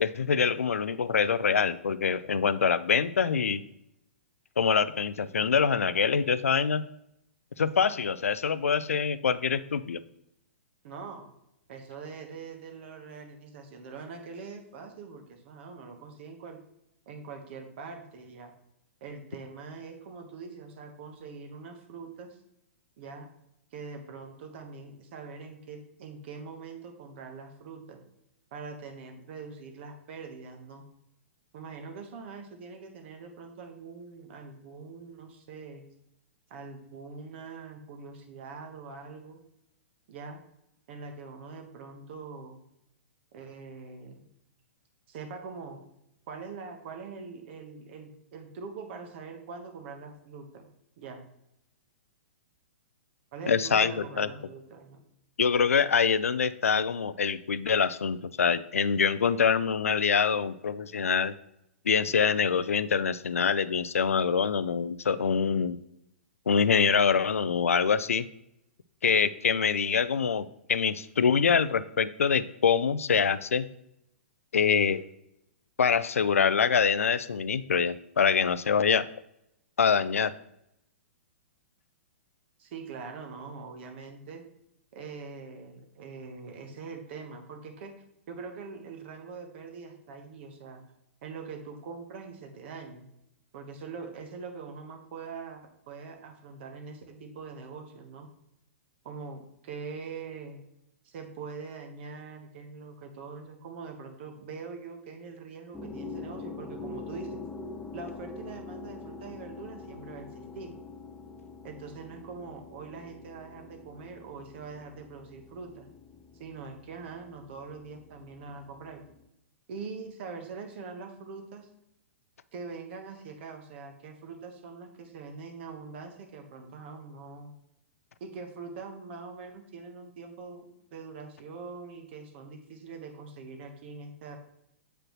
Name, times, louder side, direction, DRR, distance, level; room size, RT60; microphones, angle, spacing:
voice 1, 0.0-3.6 4.6-6.8 7.6-10.0 53.5-54.3 55.4-61.3 61.9-65.8 66.5-68.3 69.0-73.7 74.5-75.0 75.8-79.1 79.8-80.3, left 6 dB, 90° left, 16 dB, 0.3 m, -25 dB
voice 2, 10.8-11.3 11.7-16.6 17.1-18.5 19.0-22.4 23.0-23.3 23.7-28.0 28.5-30.8 31.5-35.8 36.5-39.4 40.1-40.4 40.9-42.6 43.3-44.2 45.1-45.8 46.3-50.7 51.0-51.2 53.3-55.0 82.6-84.4 84.9-87.9 88.3-90.8 91.2-93.1 93.5-98.3 99.0-100.6 101.0-107.4 107.9-110.7 111.6-115.9 116.3-119.0 119.7-121.7 122.5-127.5 128.2-134.4, right 4 dB, 55° right, 5 dB, 1.3 m, -43 dB
sound 1, 105.7-119.3, left 3 dB, 5° left, 0.6 m, -44 dB
7.3 x 4.9 x 3.1 m, 0.79 s
hypercardioid pair, 120°, 7 cm